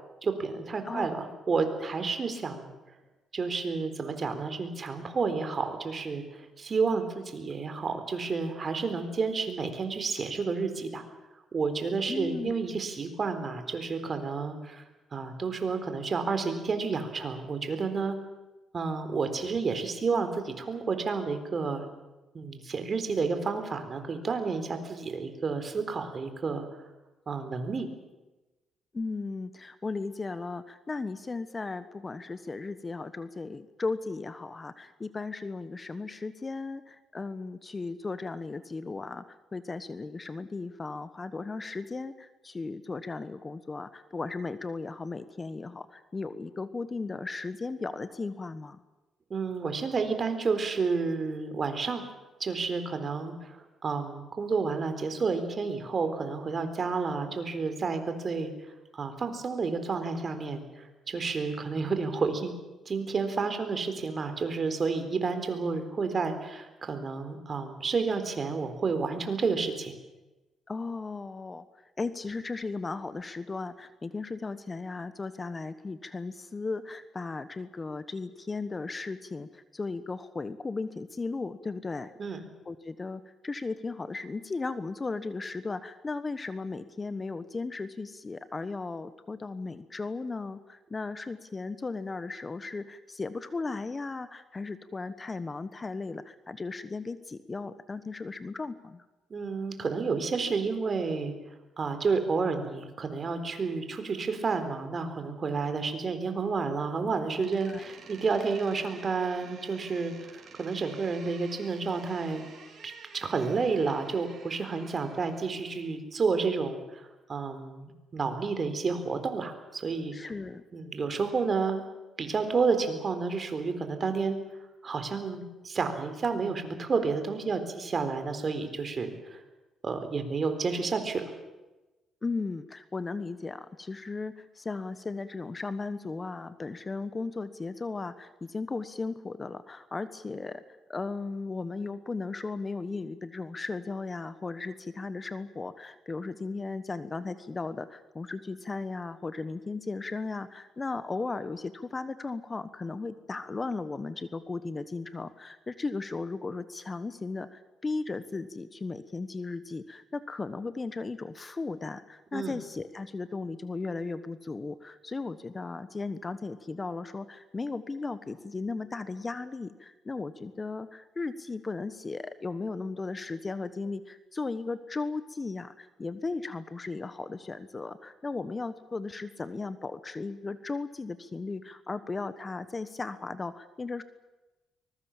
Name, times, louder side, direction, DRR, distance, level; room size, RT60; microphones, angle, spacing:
voice 1, 0.2-2.7 3.3-11.0 11.5-14.8 15.1-18.2 18.7-21.8 22.3-26.7 27.3-27.9 49.3-52.0 52.4-58.5 58.9-62.5 62.9-69.9 82.2-82.4 99.3-101.3 101.8-112.4 112.8-120.1 120.7-121.8 122.2-124.4 124.8-129.4 129.8-131.2 162.3-162.5, right 4 dB, 40° right, 8 dB, 4.0 m, -30 dB
voice 2, 0.8-1.2 12.1-12.5 28.9-48.8 70.7-71.6 72.0-82.1 82.6-99.0 107.4-107.9 120.1-120.6 132.2-184.0, left 3 dB, 25° left, 13 dB, 1.2 m, -36 dB
Door, 107.4-115.9, right 5 dB, 60° right, 6.5 m, -51 dB
23.5 x 21.0 x 7.4 m, 1.1 s
cardioid pair, 90°, 0 cm